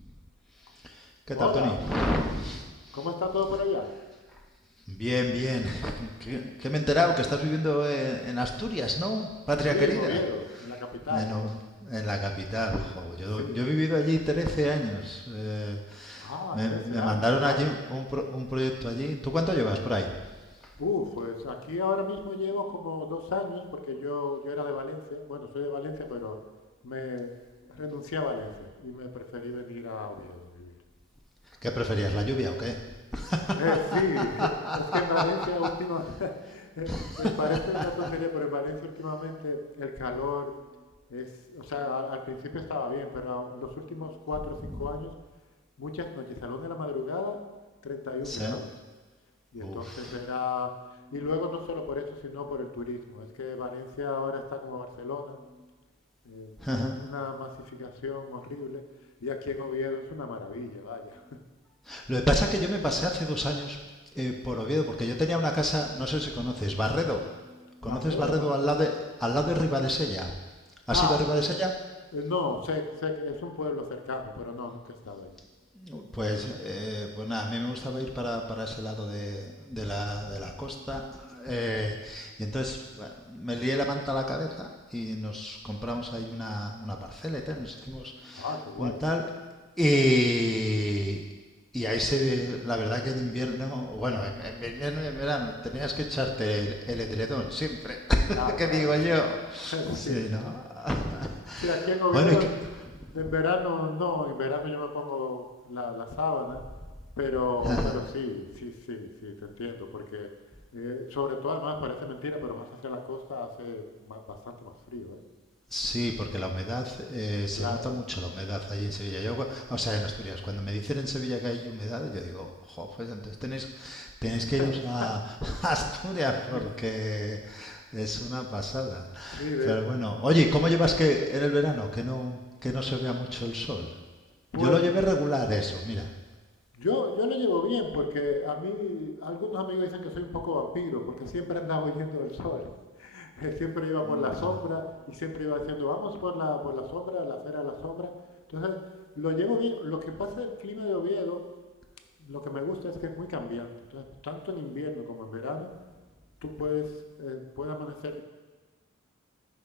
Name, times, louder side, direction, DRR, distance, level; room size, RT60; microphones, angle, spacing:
voice 1, 0.7-3.1 4.9-10.2 11.1-20.2 20.6-20.7 31.6-32.8 33.1-35.2 36.9-38.1 44.6-44.8 48.2-48.6 49.6-50.2 56.6-57.0 61.9-63.8 64.1-67.3 67.6-70.3 70.9-71.7 75.7-89.3 89.8-91.2 91.7-101.8 102.1-102.4 103.0-103.1 107.6-108.0 115.7-133.9 134.6-136.1 144.1-144.5, left 1 dB, ahead, 0 dB, 0.4 m, -29 dB
voice 2, 1.3-1.8 2.9-3.9 9.7-11.3 13.3-13.6 16.2-17.7 20.8-26.4 26.8-27.3 27.7-30.8 33.5-40.5 41.1-45.1 45.8-47.4 47.8-48.7 49.5-50.7 51.1-55.4 56.3-56.5 57.0-58.8 59.2-61.2 67.8-68.5 70.9-71.2 72.1-75.4 88.4-89.0 98.3-99.2 99.7-100.2 101.6-102.5 103.1-106.6 107.2-110.3 110.7-115.2 117.5-118.0 124.3-124.7 126.5-126.6 129.3-129.8 134.5-135.0 136.7-142.6 143.0-148.1 148.5-148.8 149.2-151.4 152.2-155.7 156.4-156.9 157.2-158.2, left 3 dB, 85° left, 5 dB, 0.5 m, -32 dB
10.0 x 5.3 x 2.3 m, 1.3 s
head